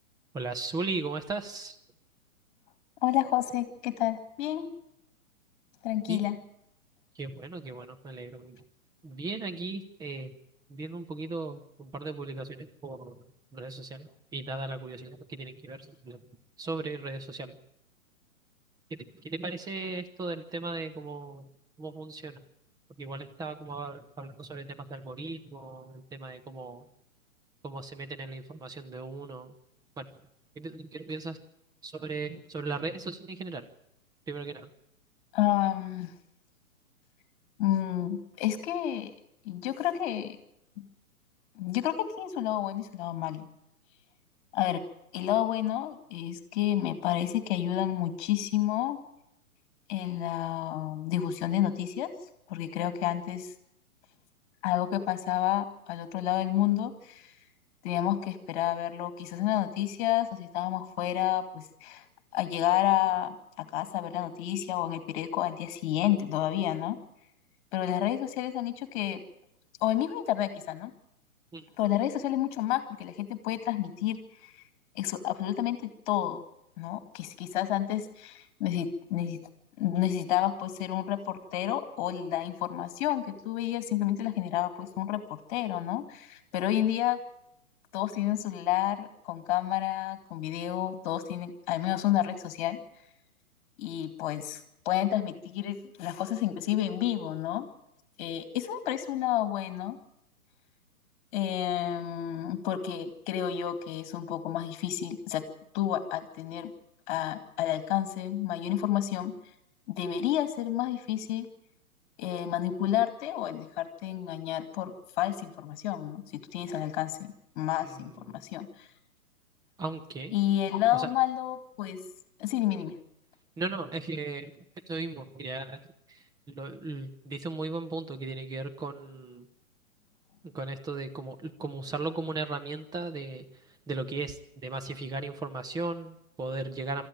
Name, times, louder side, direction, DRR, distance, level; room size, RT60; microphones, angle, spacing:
voice 1, 0.3-1.7 6.1-6.2 7.2-8.6 9.0-10.3 10.7-13.2 13.5-16.2 16.6-17.6 18.9-19.0 19.2-21.5 21.8-22.4 23.0-26.8 27.6-29.5 30.0-30.1 30.6-31.4 31.8-33.6 34.3-34.7 71.5-71.6 117.8-118.4 119.8-120.3 120.9-121.1 123.6-124.5 124.9-125.8 126.1-126.2 126.5-129.5 130.4-133.4 133.9-134.4 134.6-137.1, right 3 dB, 10° right, 8 dB, 1.1 m, -37 dB
voice 2, 3.0-4.7 5.8-6.4 35.3-36.1 37.6-39.1 39.4-40.4 40.8-40.9 41.6-43.5 44.5-44.8 45.1-49.0 49.9-52.1 52.5-53.5 54.6-57.3 57.8-62.0 62.3-67.0 67.7-69.2 69.8-70.9 71.8-74.5 75.0-76.4 76.8-79.4 79.8-87.2 87.9-92.8 93.8-94.6 94.9-97.7 98.2-100.0 101.3-105.4 105.7-106.7 107.1-109.3 109.9-111.5 112.2-118.9 120.3-122.0 122.4-123.0, left 12 dB, 35° left, 10 dB, 2.4 m, -30 dB
24.5 x 14.0 x 8.9 m, 0.80 s
figure-of-eight pair, 120°, 43 cm